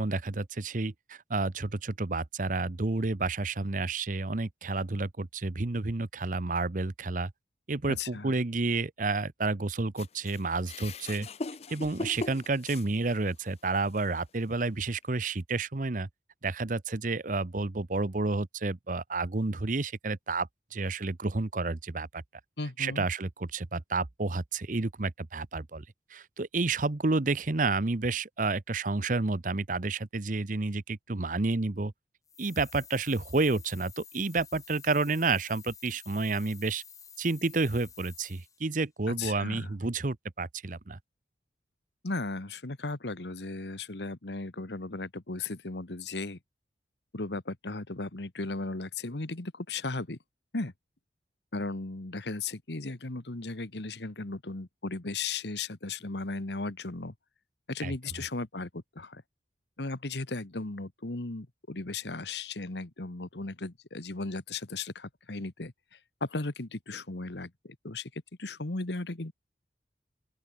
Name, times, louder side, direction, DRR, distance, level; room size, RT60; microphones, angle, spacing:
voice 1, 0.0-7.3 7.7-11.3 11.7-16.1 16.4-22.2 22.8-25.8 26.1-31.9 32.4-36.8 37.2-41.0 57.8-57.9, right 3 dB, 45° right, 0.9 m, -30 dB
voice 2, 8.0-8.3 22.6-23.1 39.1-39.7 42.0-46.4 47.1-50.2 50.5-50.7 51.5-57.1 57.7-59.2 59.8-65.7 66.2-68.1 68.4-69.3, left 3 dB, 70° left, 1.5 m, -36 dB
sound 1, 10.0-13.4 13.9-14.1 15.0-15.1, left 3 dB, 35° left, 0.6 m, -39 dB
sound 2, 32.3-38.7, left 7 dB, 20° left, 4.1 m, -51 dB
open air
head